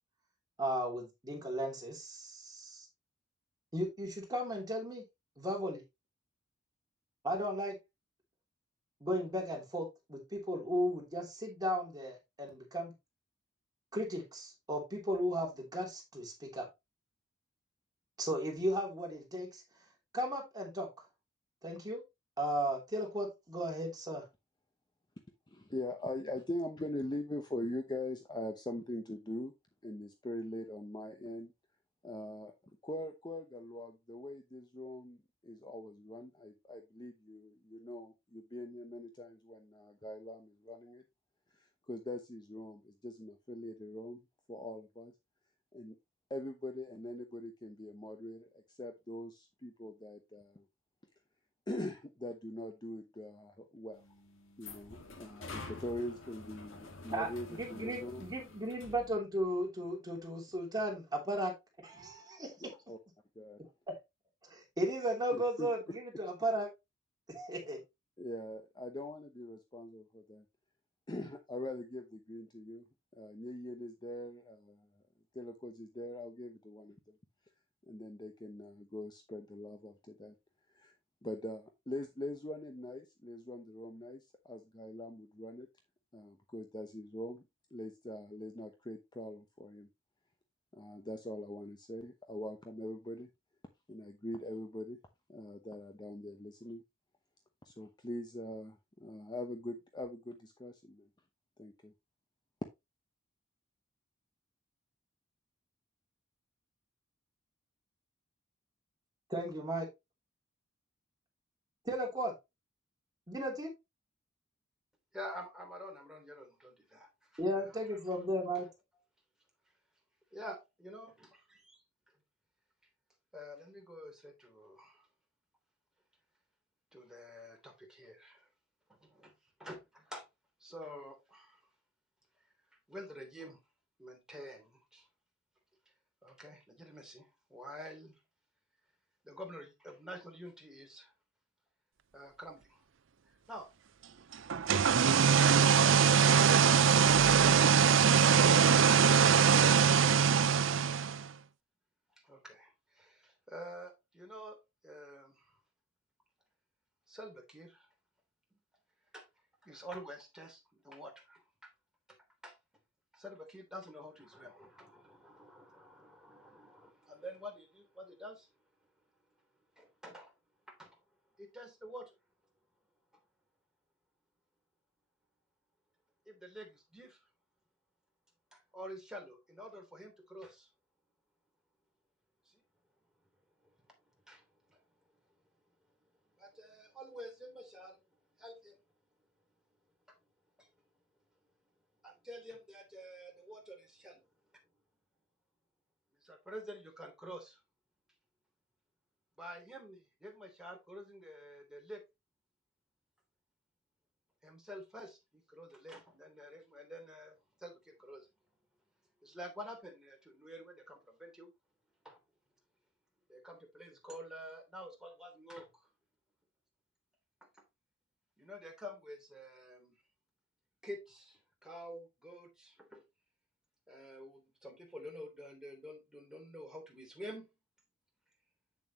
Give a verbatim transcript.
uh, with Dinka lenses, you, you should come and tell me verbally. I don't like going back and forth with people who would just sit down there and become critics or people who have the guts to speak up. So if you have what it takes, come up and talk. Thank you. Uh, Thielequot, go ahead, sir. Yeah, I, I think I'm going to leave it for you guys. I have something to do, and it's pretty late on my end. Uh, Kwer Kwer Galwag, the way this room is always run, I, I believe you you know, you've been here many times when uh, Guy Lam is running it, because that's his room. It's just an affiliated room for all of us. And everybody and anybody can be a moderator except those people that uh, that do not do it uh, well. You know, uh, Equatorians can be Uh, moderators give in this green, room. give green button to, to, to, to Sultan Aparak. Oh my God. It is a no-go zone. Give it to Aparak. Yeah, I don't want to be responsible for that. I'd rather give the green to you. Uh, Nyeyen is there, uh, Telekos is there. I'll give it to one of them, and then they can uh, go spread the love after that. But uh, let's let's run it nice. Let's run the room nice, as Guy Lam would run it, uh, because that's his room. Let's uh, let's not create problem for him. Uh, that's all I want to say. I welcome everybody, and I greet everybody uh, that are down there listening. So please uh, uh, have a good have a good discussion, man. Thank you. Thank you, Mike. Thielequot, Ginatin? Yeah, I'm I'm around. I'm around Gerald Mutondi there. Yeah, Yeah, take it from there, Mike. yeah. You know, uh, let me go straight to to the topic here. So, will the regime maintain, okay, legitimacy while the government of national unity is uh, crumbling? Now, okay, uh, you know, um Salva Kiir is always test the water. Salva Kiir doesn't know how to swim, and then what he do, what he does, he tests the water. If the lake is deep or is shallow, in order for him to cross. See, but uh, always Machar help him and tell him that uh, the water is shallow. Mister President, you can cross. By him, Riek Machar crossing the, the lake himself first, he crossed the lake, then uh, Riek- and then uh, Salva Kiir crossed it. It's like what happened uh, to Nuer when they come from Bentiu. They come to a place called, uh, now it's called Wazngok. You know, they come with um, kids, cow, goats. Uh, some people don't know don't, don't, don't, don't know how to swim.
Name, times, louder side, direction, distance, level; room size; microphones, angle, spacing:
voice 1, 0.6-2.9 3.7-5.0 5.4-5.8 7.2-7.8 9.0-12.9 13.9-16.7 18.2-19.6 20.1-20.9 21.6-22.0 22.4-24.2 57.1-57.3 57.6-61.5 61.8-62.8 63.9-64.0 64.5-66.7 67.3-67.8 109.3-109.9 111.8-112.3 113.3-113.7 117.4-118.7, equal, 20° right, 3.1 m, -35 dB
voice 2, 25.5-29.5 29.8-31.5 32.0-32.5 32.8-35.2 35.4-41.0 41.6-45.1 45.7-45.9 46.3-50.6 51.7-54.0 54.6-58.3 62.6-63.0 63.4-63.6 65.3-65.7 68.2-70.4 71.1-72.8 73.1-74.9 75.3-77.1 77.9-80.3 80.7-80.9 81.2-85.7 86.1-87.4 87.7-89.9 90.7-93.3 93.9-95.0 95.3-96.8 97.6-101.1 101.6-101.9, left 1 dB, 20° left, 0.9 m, -43 dB
Elevator ride, 53.9-59.2, left 3 dB, 90° left, 1.7 m, -48 dB
voice 3, 115.1-118.0 118.5-118.7 120.3-121.8 123.3-125.1 126.9-128.5 128.9-129.3 129.6-130.2 130.6-131.6 132.9-133.6 134.0-135.1 136.2-138.2 139.2-141.1 142.1-142.8 143.5-143.7 152.2-154.6 154.8-155.6 157.1-157.9 159.1-159.2 159.6-161.7 162.4-162.6 163.1-168.5 169.8-170.3 170.7-171.0 171.4-172.1 176.3-177.2 178.5-180.7 182.5-182.6 183.6-183.7 184.3-184.8 186.4-188.0 188.4-188.8 190.6-190.7 192.0-194.2 196.2-197.6 199.4-202.0 204.4-208.3 209.2-211.5 212.0-212.2 213.3-215.8 217.4-217.5 218.4-219.9 220.8-223.0 223.9-227.5, equal, 5° right, 3.2 m, -49 dB
sound 1, 144.5-151.3, right 7 dB, 70° right, 0.5 m, -23 dB
8.5 x 7.1 x 2.9 m
head